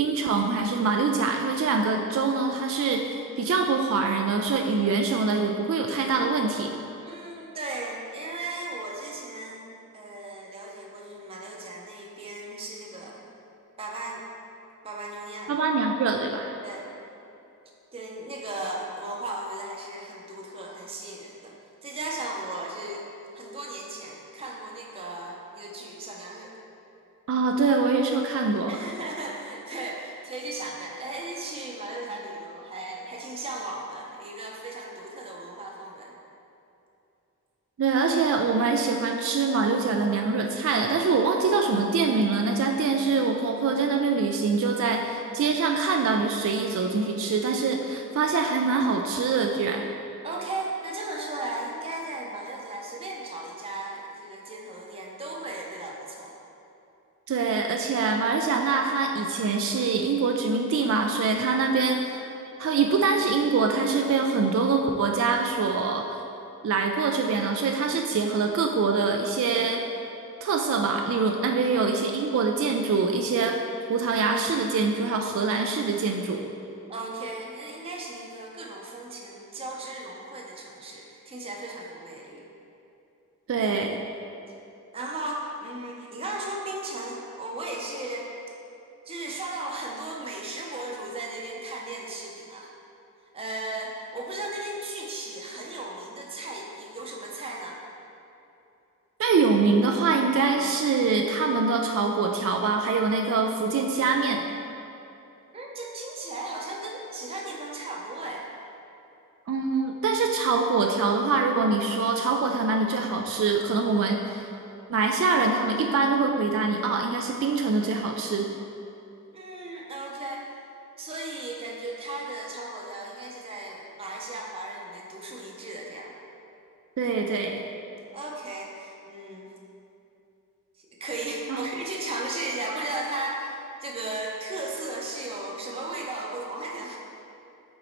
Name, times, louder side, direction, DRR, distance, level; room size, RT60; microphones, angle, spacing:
voice 1, 0.0-6.7 15.5-16.6 27.3-28.8 37.8-49.9 57.3-62.2 62.6-66.1 66.6-69.8 70.4-76.5 83.5-84.0 99.2-104.4 109.5-114.4 114.9-118.5 127.0-127.6 131.5-131.6, right 4 dB, 65° right, 3 dB, 0.3 m, -24 dB
voice 2, 7.0-9.7 9.9-13.3 13.8-14.3 14.8-15.6 16.6-16.9 17.9-21.6 21.8-26.6 28.7-36.2 50.2-56.3 76.9-82.4 84.9-88.3 89.1-92.7 93.3-97.8 105.5-108.5 119.3-120.5 121.0-126.1 128.1-129.5 131.0-137.0, right 2 dB, 25° right, -1 dB, 0.6 m, -36 dB
5.4 x 4.1 x 4.3 m, 2.8 s
head